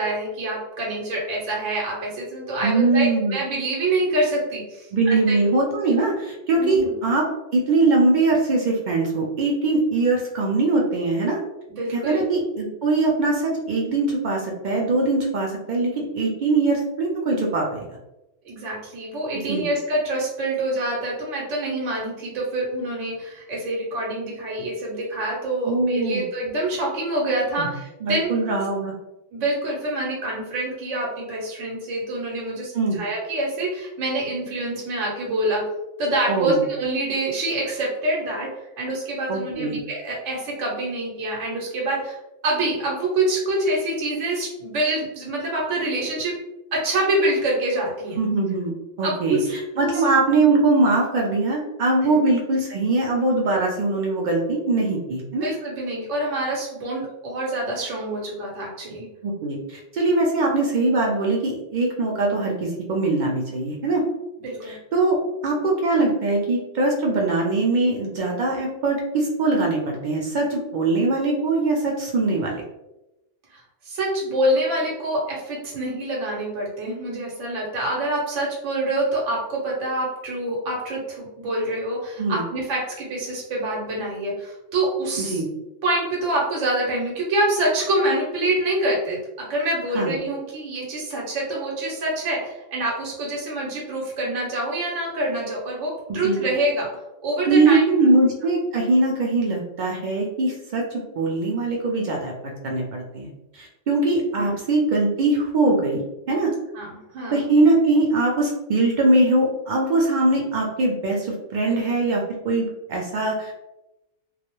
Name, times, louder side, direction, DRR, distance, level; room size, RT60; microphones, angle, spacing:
voice 1, 0.0-5.4 6.5-7.1 11.8-12.2 18.4-28.3 29.3-35.6 36.0-38.5 38.8-42.2 42.4-46.3 46.7-48.2 49.0-49.5 49.8-50.0 52.0-52.2 55.4-59.1 64.4-64.8 73.5-85.4 85.8-96.9 97.2-97.8 104.4-104.6 106.7-107.4 111.7-111.8, right 1 dB, 80° right, -3 dB, 1.0 m, -26 dB
voice 2, 2.6-3.4 4.9-7.3 7.5-11.4 11.9-18.0 19.5-19.6 25.6-26.2 27.6-27.7 28.0-28.9 32.7-33.0 36.3-36.6 39.3-39.8 48.2-55.5 59.2-64.0 64.6-65.2 65.4-72.6 82.2-82.4 85.2-85.5 89.9-90.1 96.2-96.4 97.5-102.3 102.6-106.0 106.3-106.5 107.3-113.6, right 2 dB, 65° right, -2 dB, 0.4 m, -22 dB
2.3 x 2.0 x 2.9 m, 0.93 s
omnidirectional pair, 1.3 m